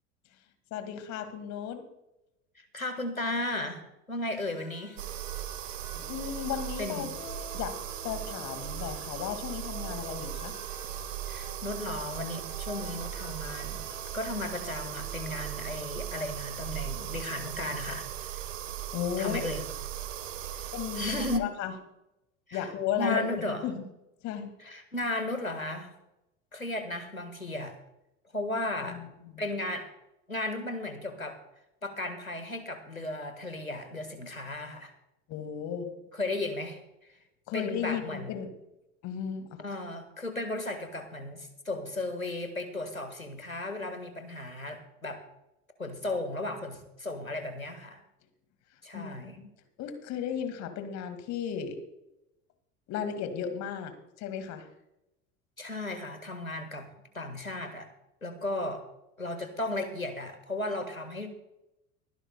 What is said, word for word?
สวัสดีค่ะคุณโน้ตค่ะคุณตาว่าไงเอ่ยวันนี้อืมวันนี้เป็นเราอยากจะถามหน่อยค่ะว่าช่วงนี้ทำงานอะไรอยู่คะนุชเหรอวันนี้ช่วงนี้นุชทำงานก็ทำงานประจำอะเป็นงานไอ้อะไรนะตำแหน่งเลขานุการนะคะโอ้ทำไมเอ่ยเป็นเป็นยังไงบ้างคะอยากรู้รายงานละเอียด นุชเหรอ ใช่งานนุชเหรอคะเครียดนะบางทีอะเพราะว่าอืเป็นมงานงานนุชมันเหมือนเกี่ยวกับประกันภัยให้กับเรือทะเลอะเรือสินค้าอะค่ะโอ้เคยได้ยินไหมเป็นเคยได้แบบเหมือน ยินเป็นอืมอ่ะเอ่อคือเป็นบริษัทเกี่ยวกับเหมือนส่งเซอร์เวย์ไปตรวจสอบสินค้าเวลามันมีปัญหาแบบขนส่งระหว่างขนส่งอะไรแบบเนี้ยค่ะใช่อืมเอ้ยเคยได้ยินค่ะเป็นงานที่รายละเอียดเยอะมากใช่ไหมคะใช่ค่ะทำงานกับต่างชาติอ่ะแล้วก็เราจะต้องละเอียดอ่ะเพราะว่าเราทำให้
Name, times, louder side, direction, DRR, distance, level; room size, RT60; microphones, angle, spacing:
voice 1, 0.7-1.8 5.9-7.1 7.5-10.5 18.9-19.4 20.7-21.7 22.5-23.2 23.6-23.8 24.2-24.5 28.9-29.4 35.3-35.9 37.5-38.5 39.0-39.6 48.9-49.5 49.8-51.8 52.9-54.7, left 8 dB, 40° left, 8 dB, 2.0 m, -35 dB
voice 2, 2.5-3.8 4.1-5.0 6.8-7.1 11.3-13.8 14.1-18.4 19.2-19.6 20.5-20.7 20.9-21.4 22.5-22.7 23.0-23.6 24.6-25.9 26.5-27.7 28.3-29.0 29.4-29.9 30.3-31.4 31.8-34.9 36.1-36.8 37.5-38.3 39.6-45.2 45.8-48.0 48.8-49.4 55.6-56.9 57.1-57.9 58.2-58.8 59.2-61.3, left 2 dB, 90° left, 7 dB, 1.6 m, -35 dB
sound 1, 4.3-15.6, left 5 dB, 25° left, 2.6 m, -51 dB
sound 2, 5.0-21.4, right 11 dB, 70° right, 0.9 m, -38 dB
23.5 x 11.0 x 2.2 m, 0.91 s
figure-of-eight pair, 70°, 40 cm